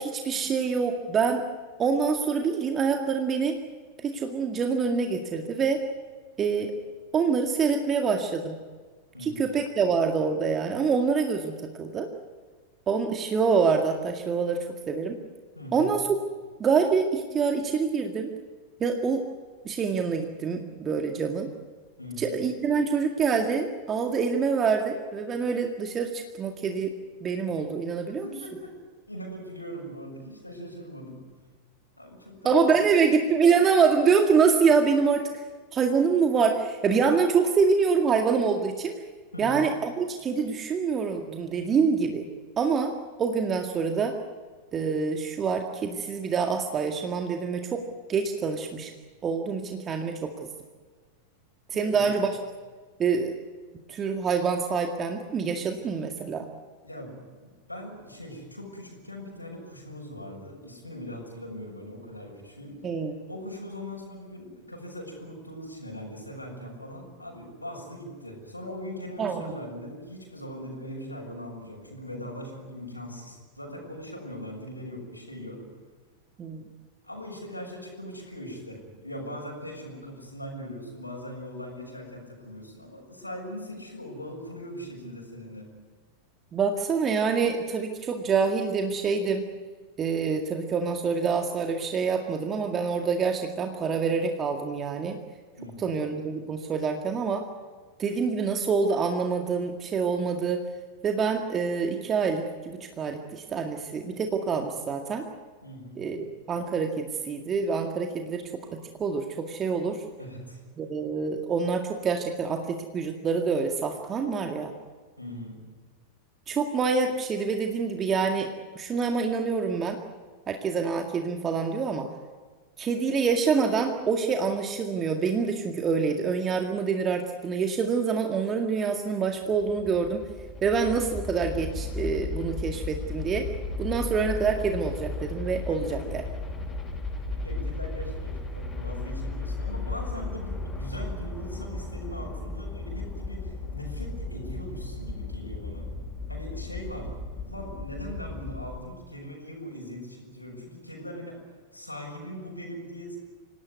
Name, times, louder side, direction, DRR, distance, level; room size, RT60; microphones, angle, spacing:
voice 1, 0.0-1.4 1.8-3.6 4.0-5.8 6.4-6.7 7.1-8.6 9.2-12.1 12.9-15.2 15.7-16.1 16.6-18.3 18.8-19.2 19.6-21.5 22.2-26.9 27.2-28.3 32.4-35.4 35.7-39.0 39.4-42.3 42.6-42.9 43.2-44.2 44.7-47.8 48.1-48.9 49.2-50.3 51.7-52.3 53.0-53.3 53.9-56.5 62.8-63.2 69.2-69.5 76.4-76.7 86.5-89.4 90.0-95.2 95.8-97.4 98.0-100.6 101.0-105.2 106.0-108.4 108.7-110.0 110.8-114.7 116.5-120.0 120.5-122.1 122.8-130.2 130.6-133.5 133.8-136.2, right 5 dB, 25° right, 4 dB, 2.0 m, -26 dB
voice 2, 9.1-9.4 15.5-15.9 22.0-22.4 27.4-27.5 28.2-28.7 29.1-31.2 32.0-33.1 39.3-39.7 51.7-52.2 56.8-57.2 57.7-62.8 63.3-75.6 77.0-85.7 95.6-95.9 105.6-106.0 110.2-110.6 115.2-115.6 135.7-136.0 137.3-145.9 146.3-147.1 147.4-151.4 151.7-153.2, equal, 85° left, 0 dB, 6.7 m, -40 dB
sound 1, 129.4-148.8, left 3 dB, 20° left, 7.6 m, -35 dB
27.0 x 18.0 x 9.5 m, 1.5 s
figure-of-eight pair, 90°, 0 cm